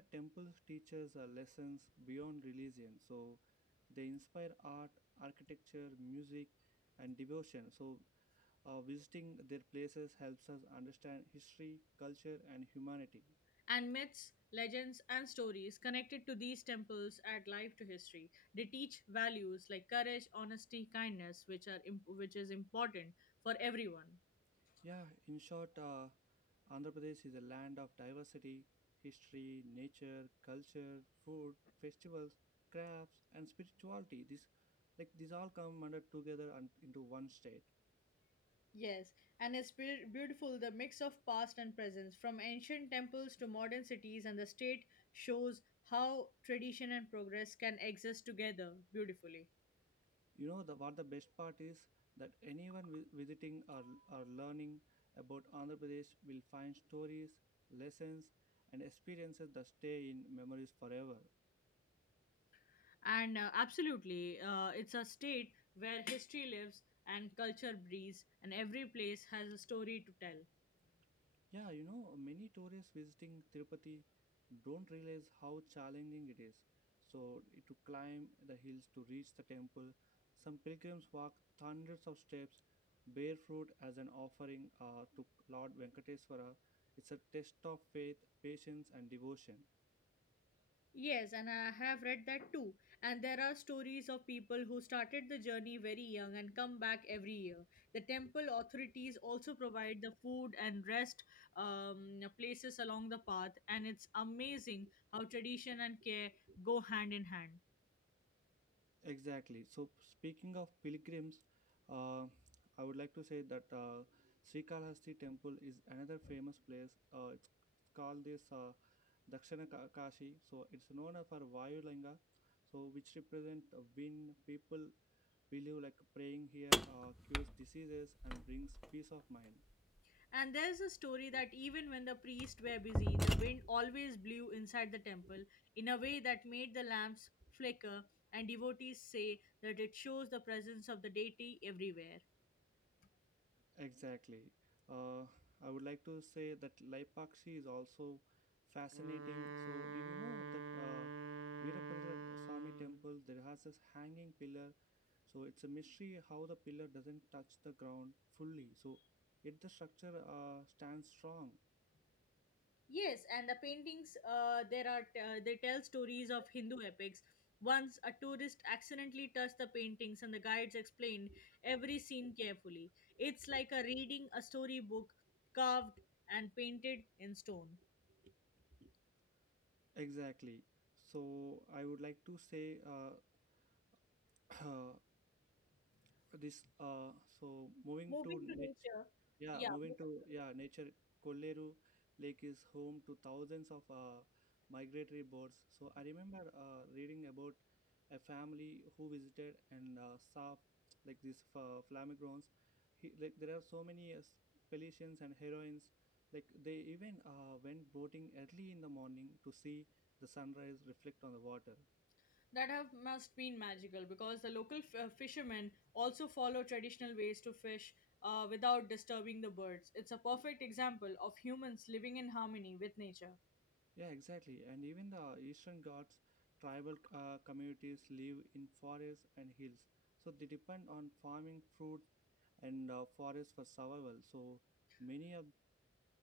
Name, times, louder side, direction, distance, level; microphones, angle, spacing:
voice 1, 0.0-3.4 3.9-6.5 7.0-8.0 8.4-13.3 24.8-26.2 26.7-28.7 29.0-32.3 32.7-34.5 35.0-37.6 50.4-51.9 52.2-54.8 55.1-57.4 57.7-58.3 58.7-61.3 71.5-74.0 74.5-76.6 77.1-79.9 80.4-82.6 83.1-86.6 87.0-89.7 98.2-98.3 104.8-104.9 106.5-106.6 109.0-111.4 111.7-112.4 112.7-117.4 117.9-122.2 122.7-125.0 125.5-129.6 131.3-131.4 134.5-134.6 135.4-135.5 143.7-144.5 144.9-148.2 148.7-151.1 151.6-154.7 155.3-159.0 159.4-161.6 166.4-166.5 171.3-171.4 173.5-173.6 176.9-177.0 178.1-178.3 178.8-178.9 179.9-180.6 181.0-183.2 184.5-185.0 186.3-188.7 189.4-190.9 191.2-191.8 192.2-194.2 194.7-197.5 198.1-200.6 201.0-202.5 203.0-204.3 204.7-205.9 206.3-209.8 210.2-211.8 224.0-226.2 226.6-229.8 230.2-232.1 232.6-234.6 235.0-235.5, right 2 dB, 40° right, 1.4 m, -52 dB
voice 2, 13.7-23.1 23.4-24.2 38.7-39.1 39.4-44.8 45.1-45.6 45.9-49.5 62.9-66.8 67.1-70.5 90.9-92.8 93.0-97.7 97.9-107.6 130.3-135.5 135.8-137.3 137.5-138.1 138.3-142.2 162.9-167.2 167.6-172.9 173.2-175.1 175.5-175.9 176.3-177.8 188.1-189.0 189.5-190.0 212.5-217.9 218.2-223.4, left 5 dB, 45° left, 0.6 m, -44 dB
sound 1, 126.7-128.9 130.8-130.9 131.7-131.9 132.4-133.9, equal, ahead, 0.5 m, -38 dB
Wind instrument woodwind instrument, 148.8-153.0, right 5 dB, 75° right, 0.8 m, -48 dB
head